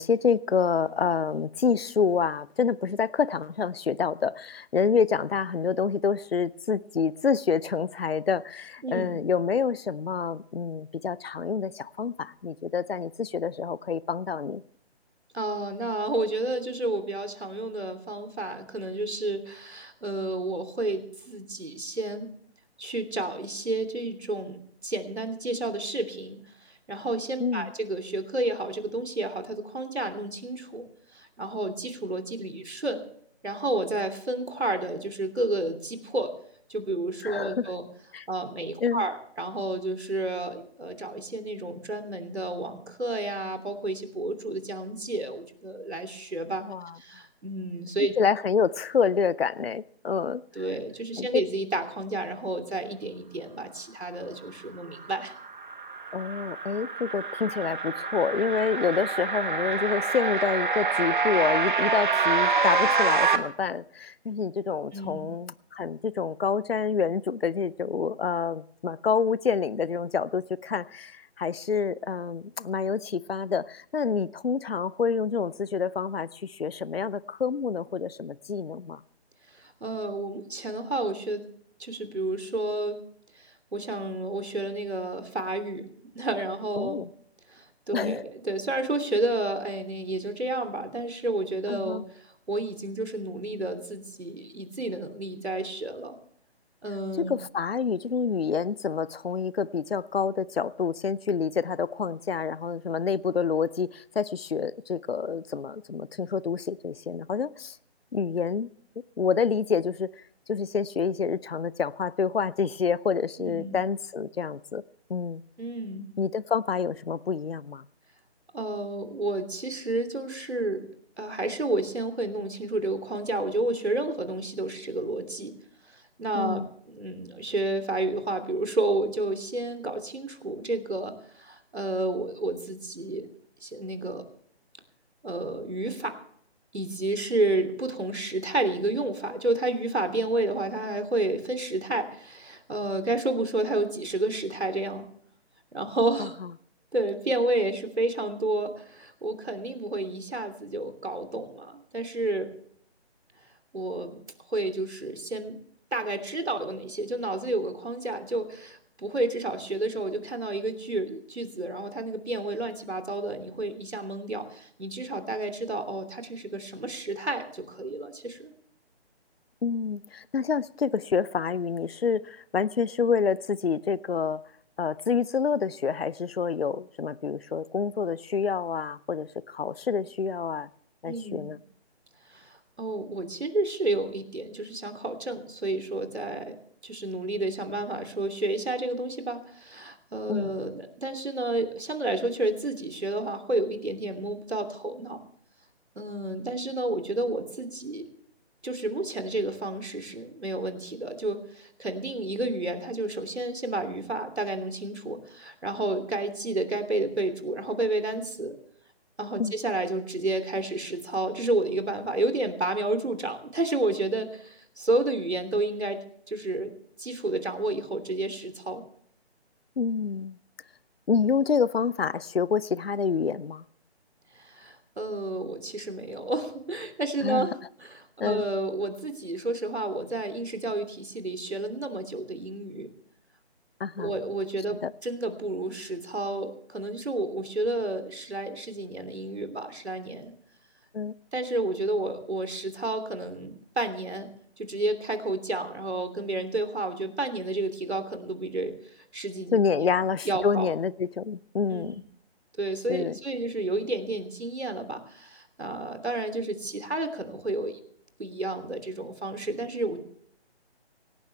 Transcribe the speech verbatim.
些这个呃技术啊，真的不是在课堂上学到的。人越长大，很多东西都是自己自学成才的。嗯，嗯，有没有什么嗯比较常用的小方法？你觉得在你自学的时候可以帮到你？哦，那我觉得就是我比较常用的方法，可能就是，呃，我会自己先去找一些这种简单的介绍的视频，然后先把嗯这个学科也好，这个东西也好，它的框架弄清楚，然后基础逻辑理顺，然后我再分块儿的，就是各个击破。就比如说，就呃每一块嗯儿，然后就是呃找一些那种专门的网课呀，包括一些博主的讲解，我觉得来学吧。哇，嗯，所以听起来很有策略感呢。嗯，对，就是先给自己打框架，然后再一点一点把其他的就是弄明白。哦，哎，这个听起来不错，因为有的时候很多人就会陷入到一个局部啊，一一道题答不出来怎么办？但是你这种嗯。从很这种高瞻远瞩的这种呃什么高屋建瓴的这种角度去看，还是嗯、蛮有启发的。那你通常会用这种自学的方法去学什么样的科目呢？或者什么技能吗？呃，我目前的话，我学就是比如说，我想我学了那个法语，然哦，后对对，虽然说学的，哎，那也就这样吧，但是我觉得嗯哼，我已经就是努力的自己以自己的能力在学了。这个嗯。法语这种语言怎么从一个比较高的角度先去理解它的框架，然后什么内部的逻辑，再去学这个怎么怎么听说读写这些呢？好像语言，我的理解就是就是先学一些日常的讲话对话这些，或者是嗯。单词这样子。嗯，嗯。你的方法有什么不一样吗？呃，我其实就是，呃，还是我先会弄清楚这个框架。我觉得我学任何东西都是这个逻辑。那，嗯嗯，学法语的话，比如说我就先搞清楚这个，呃，我我自己写那个，呃，语法，以及是不同时态的一个用法。就它语法变位的话，它还会分时态，呃，该说不说，它有几十个时态这样。然后 啊哈，对，变位也是非常多，我肯定不会一下子就搞懂嘛，但是我会就是先大概知道有哪些，就脑子里有个框架，就不会至少学的时候我就看到一个句句子，然后它那个变位乱七八糟的，你会一下懵掉，你至少大概知道哦，它这是个什么时态就可以了，其实。嗯，那像这个学法语，你是完全是为了自己这个呃自娱自乐的学，还是说有什么，比如说工作的需要啊，或者是考试的需要啊来学呢？嗯。哦，我其实是有一点就是想考证，所以说在就是努力的想办法说学一下这个东西吧。嗯呃，但是呢，相对来说确实自己学的话会有一点点摸不到头脑。嗯，但是呢，我觉得我自己就是目前的这个方式是没有问题的，就肯定一个语言，它就首先先把语法大概弄清楚，然后该记的、该背的背住，然后背背单词，然后接嗯。下来就直接开始实操，这是我的一个办法，有点拔苗助长，但是我觉得所有的语言都应该就是基础的掌握以后直接实操。嗯，你用这个方法学过其他的语言吗？呃，我其实没有，但是呢，嗯呃，我自己说实话，我在应试教育体系里学了那么久的英语，啊哈，我我觉得是的，真的不如实操，可能就是我我学了十来十几年的英语吧十来年。嗯但是我觉得我我实操可能半年就直接开口讲，然后跟别人对话，我觉得半年的这个提高可能都比这十几就碾压了年十多年要高。的这种，嗯，嗯，对，所以对，所以就是有一点点经验了吧。啊，当然就是其他的可能会有一不一样的这种方式，但是我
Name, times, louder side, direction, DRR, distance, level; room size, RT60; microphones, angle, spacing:
voice 1, 0.0-14.6 27.4-27.7 37.2-37.7 38.1-38.2 38.8-39.1 46.6-47.0 48.2-50.4 51.2-51.3 56.1-79.0 86.8-87.1 87.9-88.2 91.7-92.0 97.2-107.8 108.1-108.7 109.2-110.1 110.5-114.8 115.1-115.4 116.2-117.8 126.3-126.7 146.2-146.5 169.6-174.4 174.8-180.7 181.0-181.6 190.3-190.5 209.4-209.5 219.8-220.4 221.1-223.6 227.2-227.5 228.2-228.4 233.8-234.1 234.8-234.9 240.9-241.1 249.5-251.9 252.9-253.1, left 6 dB, 65° left, 21 dB, 0.6 m, -27 dB
voice 2, 15.3-22.3 22.8-24.6 24.8-26.4 26.9-30.9 31.1-33.0 33.4-36.3 36.7-37.8 38.3-46.6 47.0-48.1 50.5-55.3 64.9-65.3 79.6-81.4 81.8-83.0 83.7-85.9 86.1-87.0 87.5-92.0 92.5-96.2 96.8-97.3 113.4-113.8 115.6-116.1 118.5-120.8 121.2-125.5 126.2-133.3 133.6-134.2 135.2-136.2 136.7-145.0 145.7-146.4 146.9-152.5 153.7-154.2 154.5-155.6 155.9-168.5 181.1-181.5 182.3-186.6 186.8-195.2 196.0-198.1 198.6-208.6 209.2-216.0 216.3-216.7 217.0-218.8 224.3-227.6 227.8-232.9 234.0-240.3 241.3-244.3 244.6-248.7 249.1-249.6 249.9-250.0 250.2-250.7 251.7-251.9 252.6-257.8 258.2-260.0, right 2 dB, 75° right, 6 dB, 3.0 m, -30 dB
sound 1, 55.0-63.4, right 4 dB, 45° right, 1.3 m, -26 dB
18.0 x 17.5 x 3.3 m, 0.64 s
figure-of-eight pair, 150°, 33 cm